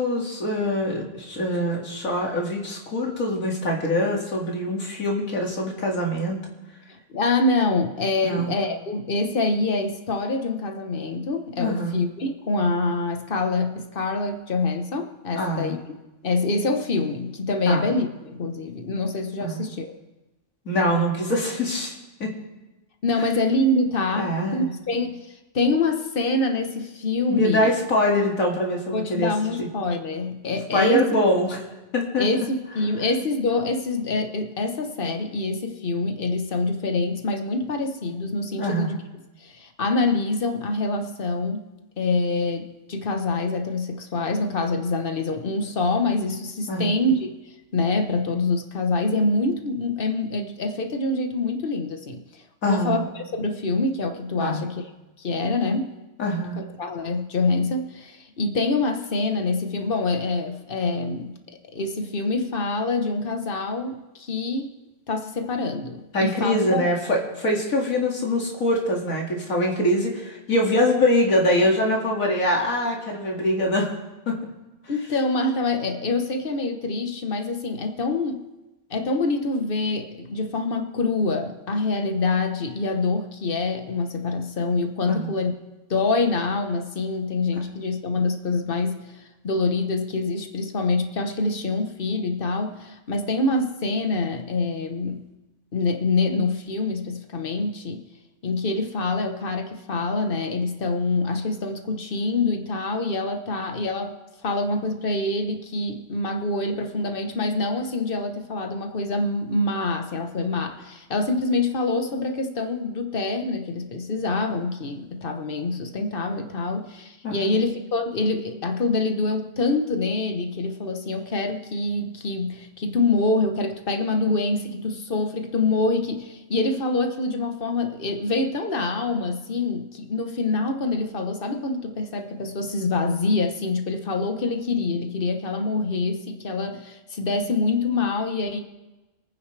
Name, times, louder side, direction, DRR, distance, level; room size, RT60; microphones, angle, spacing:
voice 1, 0.0-6.4 8.2-8.5 11.6-12.0 15.4-15.7 17.7-17.9 19.4-19.6 20.7-21.9 22.2-22.3 24.2-24.7 27.3-29.3 29.6-29.7 30.7-31.6 31.9-32.5 38.6-38.9 46.7-46.9 52.6-53.0 54.4-54.6 56.2-56.6 66.1-73.9 74.3-74.4 85.1-85.3 117.2-117.5, left 1 dB, 90° left, -1 dB, 2.6 m, -23 dB
voice 2, 6.9-15.8 16.2-19.9 23.0-27.7 28.9-31.1 32.2-39.0 39.4-41.6 42.0-47.3 47.7-54.8 55.2-55.9 56.6-61.4 61.7-64.7 65.1-66.8 74.9-78.4 78.9-85.5 85.9-89.1 89.4-95.2 95.7-98.0 98.4-104.1 104.4-138.6, left 3 dB, 45° left, 6 dB, 1.3 m, -25 dB
24.5 x 9.4 x 3.3 m, 1.1 s
omnidirectional pair, 1.4 m